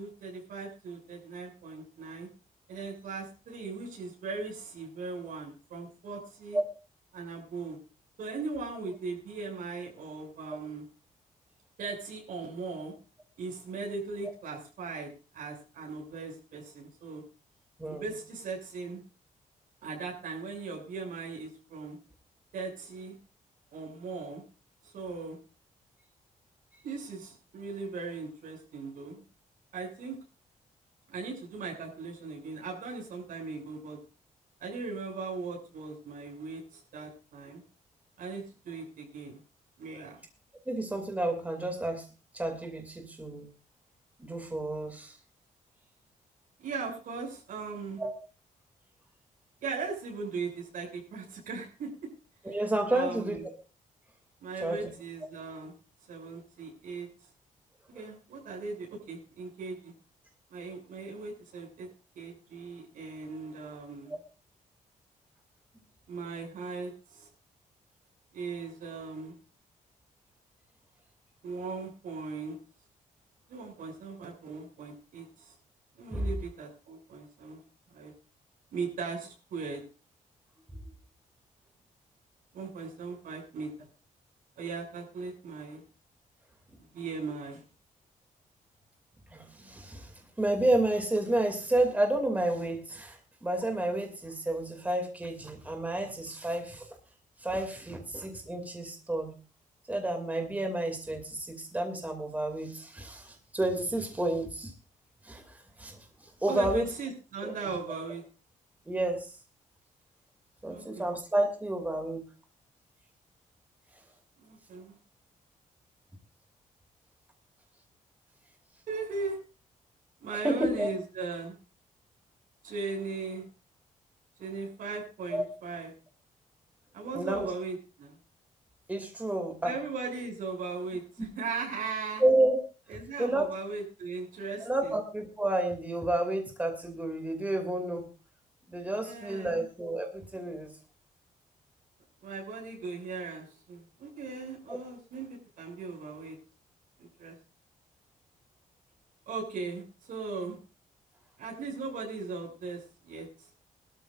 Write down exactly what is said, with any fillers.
thirty-five to thirty-nine point nine, and then class three, which is very severe one, from forty and above. So anyone with a B M I of um, thirty or more is medically classified as an obese person. So wow. Obesity sets in at that time when your B M I is from thirty or more. So this is really very interesting though. I think I need to do my calculation again. I've done it some time ago, but I didn't remember what was my weight that time. I need to do it again. Yeah. I think it's something that we can just ask ChatGPT to do for us. Yeah, of course. Um yeah, let's even do it. It's like a practical. Yes, I'm trying um, to do it. My weight is um seventy-eight. Okay, what are they doing? Okay, in kg. My my weight is seventy-eight kg, and um my height is um one point one point seven five or one point eight. Let me leave it at one point seven five meters squared. one point seven five meter. Oh yeah, calculate my B M I. My B M I says, me, I said, I don't know my weight, but I said my weight is seventy-five kilograms and my height is five, five feet, six inches tall. Said that my B M I is twenty-six. That means I'm overweight. twenty-six points. Overweight. Oh, under overweight. Yes. So since I'm slightly overweight. Okay. My own is uh, twenty, twenty-five point five. I wasn't no. overweight. It's true. Everybody is overweight. It's not a lot, overweight to interesting. A lot of people are in the overweight category. They don't even know. They just yeah. feel like oh, everything is. My body go here and so. Okay. Oh, many people can be overweight. Interesting. Okay, so at least nobody is of this yet.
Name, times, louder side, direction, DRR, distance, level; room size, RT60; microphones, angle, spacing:
voice 1, 0.0-2.3 2.7-6.6 7.1-7.8 8.2-10.9 11.8-12.9 13.4-17.2 17.9-19.0 19.8-22.0 22.5-23.2 23.7-24.4 24.8-25.4 26.8-29.2 29.7-30.2 31.1-34.0 34.6-37.6 38.2-39.4 39.8-40.2 46.6-48.0 49.6-52.1 52.4-52.6 52.9-53.4 54.4-55.7 56.1-57.1 57.9-59.9 60.5-61.9 62.2-64.2 66.1-67.3 68.3-69.4 71.4-72.6 73.5-75.5 76.0-77.6 77.9-78.1 78.7-79.8 82.5-83.7 84.6-85.8 86.9-87.6 106.5-108.2 110.7-111.1 114.4-115.0 118.9-119.4 120.2-121.6 122.6-123.5 124.4-125.9 126.9-128.2 129.6-132.2 132.9-135.0 139.0-139.7 142.2-146.4 147.0-147.4 149.3-150.6 151.4-153.5, right 4 dB, 85° right, 0 dB, 7.1 m, -38 dB
voice 2, 40.7-42.1 42.3-43.5 44.2-45.2 48.0-48.1 52.4-53.4 54.6-54.9 76.1-76.3 80.7-80.8 89.3-96.9 97.4-99.3 99.9-104.7 105.2-106.9 107.4-107.8 108.9-109.3 110.6-112.2 120.4-120.9 125.3-125.4 127.1-127.5 128.9-129.7 132.2-132.6 133.2-133.5 134.6-138.1 138.7-140.7 144.7-144.8, right 1 dB, 10° right, 4 dB, 2.6 m, -30 dB
22.5 x 13.0 x 2.6 m, 0.33 s
cardioid pair, 140°, 14 cm